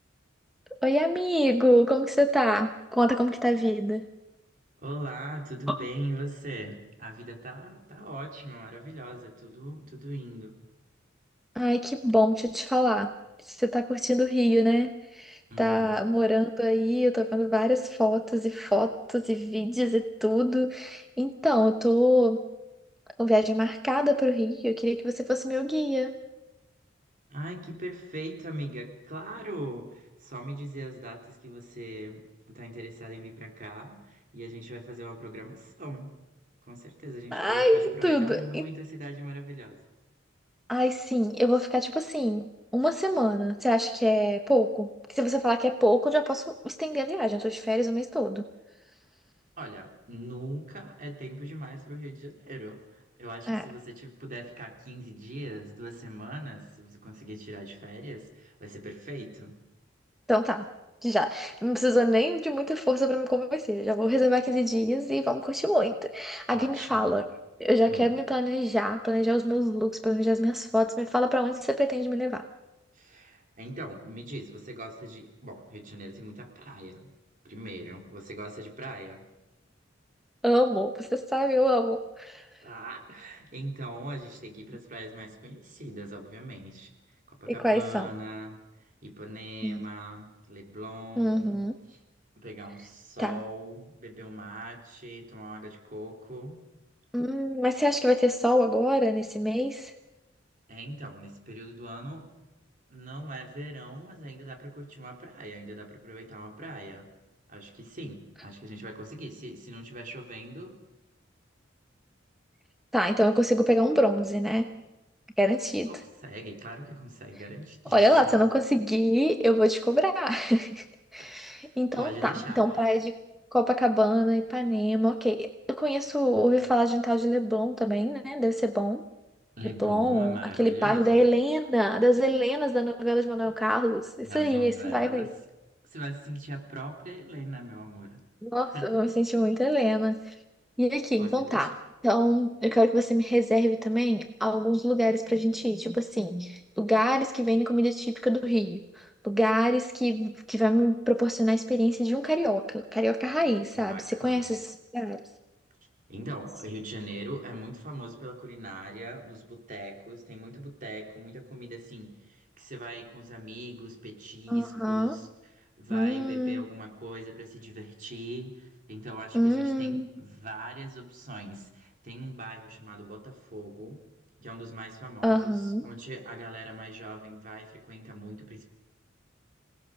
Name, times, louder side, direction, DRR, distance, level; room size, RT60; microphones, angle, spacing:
voice 1, 0.8-4.0 5.7-5.8 11.6-13.1 13.4-22.4 23.2-26.1 37.3-38.7 40.7-42.5 42.7-44.9 45.1-48.4 53.5-53.6 60.3-60.6 61.0-67.2 67.6-72.4 80.4-82.4 87.5-88.1 89.6-89.8 91.2-91.7 93.2-93.4 97.1-99.9 112.9-114.6 115.4-115.9 117.9-120.8 121.1-123.1 123.5-129.0 129.8-135.3 138.4-140.3 140.8-141.7 142.0-155.2 164.5-165.2 165.9-166.6 169.3-170.1 175.2-175.9, equal, ahead, 5 dB, 1.0 m, -25 dB
voice 2, 4.8-10.6 15.5-16.0 27.3-36.2 36.6-39.8 49.6-59.6 66.5-67.1 67.9-68.2 72.9-77.1 77.4-79.2 82.6-86.9 87.3-92.0 92.4-96.6 100.7-102.3 102.9-107.1 107.5-110.8 115.9-118.4 121.2-122.8 129.6-131.2 133.4-133.5 134.2-135.3 135.9-138.2 138.6-139.1 141.2-141.7 153.8-154.5 156.1-174.0 174.4-178.7, right 1 dB, 45° right, 3 dB, 3.7 m, -41 dB
27.0 x 18.5 x 6.6 m, 1.0 s
head